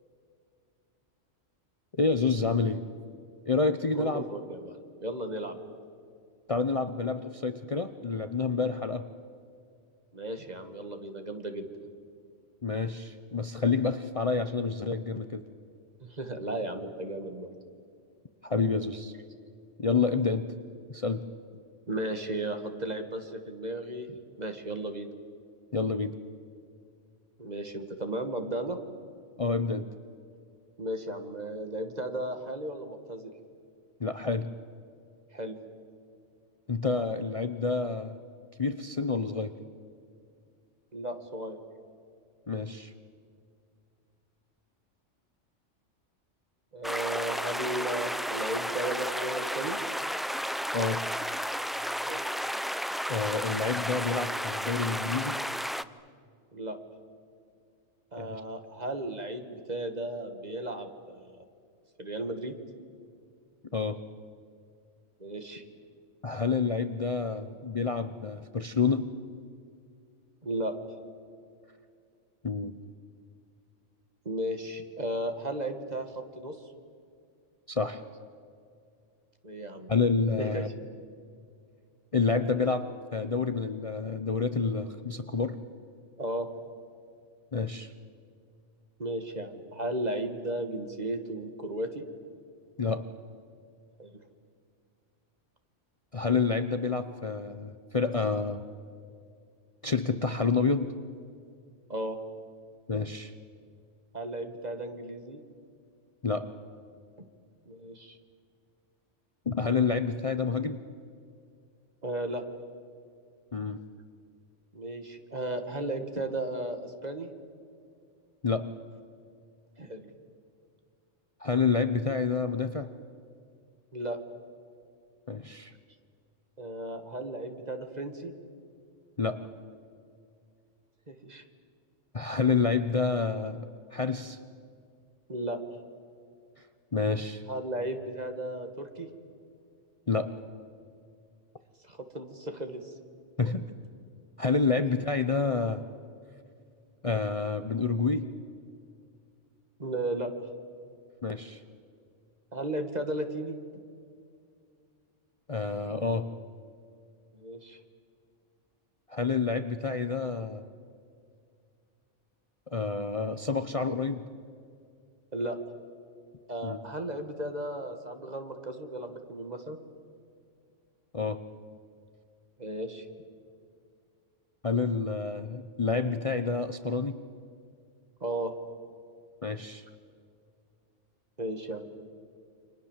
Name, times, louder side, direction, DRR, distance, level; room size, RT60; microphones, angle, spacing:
voice 1, 2.0-2.8 3.5-4.2 6.5-9.1 12.6-15.4 18.4-19.1 19.8-20.5 20.9-21.2 25.7-26.1 29.4-29.8 34.0-34.5 36.7-38.2 38.6-39.5 42.5-42.9 50.7-51.0 53.1-55.4 58.2-58.4 63.7-64.0 66.2-69.1 72.4-72.7 77.7-78.0 79.9-80.7 82.1-85.6 87.5-87.9 92.8-93.0 96.1-98.6 99.8-100.9 102.9-103.3 106.2-106.5 109.5-110.8 113.5-113.8 118.4-118.7 121.4-122.9 125.3-125.7 129.2-129.4 132.1-133.7 133.9-134.4 136.9-137.4 140.1-140.3 143.4-143.6 144.4-145.8 147.0-148.3 151.2-151.6 155.5-156.3 159.1-160.6 162.7-164.2 166.6-166.8 171.1-171.4 174.6-177.2 179.4-179.8, left 4 dB, 30° left, 9 dB, 0.8 m, -28 dB
voice 2, 4.0-5.6 10.1-11.7 16.0-17.5 21.9-25.1 27.4-28.8 30.8-33.3 35.3-35.6 40.9-41.6 46.7-49.8 52.1-52.2 56.5-56.8 58.1-61.2 62.0-62.6 65.2-65.6 70.4-70.7 74.3-76.6 79.4-79.9 80.4-80.7 86.2-86.5 89.0-92.1 94.0-94.1 101.9-102.2 104.1-105.4 107.2-107.3 107.7-108.2 112.0-112.4 114.7-117.3 119.8-120.1 123.9-124.2 126.6-128.3 131.1-131.4 135.3-135.6 137.5-139.1 141.8-142.9 143.4-143.5 144.8-144.9 149.8-150.3 152.5-153.6 157.3-157.8 165.3-165.6 166.5-169.8 172.6-173.1 178.2-178.5 181.4-181.8, right 1 dB, 35° right, 6 dB, 2.1 m, -35 dB
sound 1, 46.8-55.8, equal, ahead, 0.4 m, -33 dB
29.5 x 25.5 x 7.4 m, 2.3 s
omnidirectional pair, 1.2 m